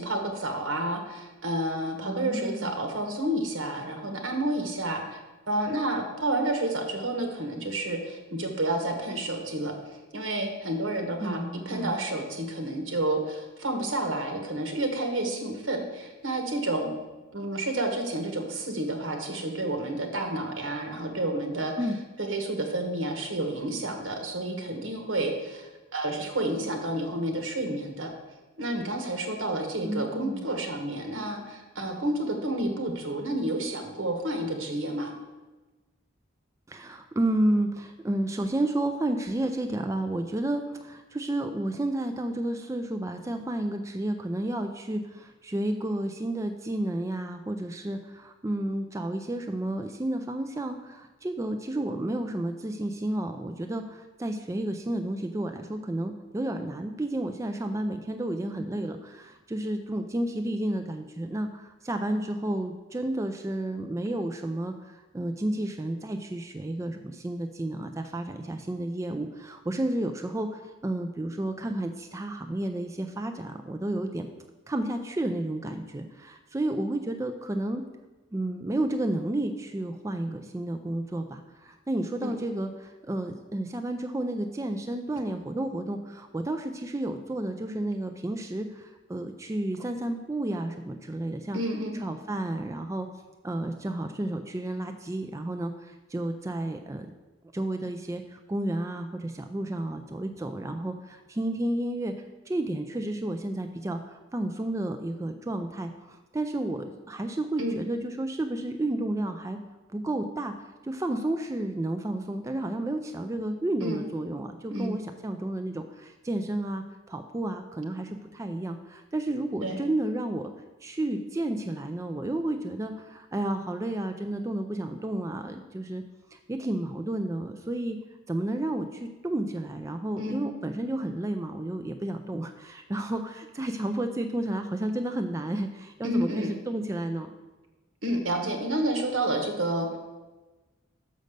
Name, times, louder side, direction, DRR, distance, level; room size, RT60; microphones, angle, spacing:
voice 1, 0.0-5.2 5.5-16.9 17.3-21.7 22.2-28.1 28.6-35.1 82.2-82.3 91.5-92.0 107.6-107.8 113.8-114.0 114.7-114.9 119.6-119.8 130.2-130.4 136.0-136.5 138.0-140.0, right 1 dB, 80° right, 4 dB, 1.3 m, -30 dB
voice 2, 2.0-2.7 11.2-11.9 21.8-22.0 29.8-30.5 36.7-74.3 74.7-77.9 78.3-91.6 92.0-93.1 93.4-97.1 97.5-102.1 102.5-109.6 109.9-120.5 120.8-126.0 126.3-128.0 128.3-137.3, right 1 dB, 15° right, 5 dB, 0.3 m, -31 dB
6.3 x 5.3 x 6.6 m, 1.2 s
head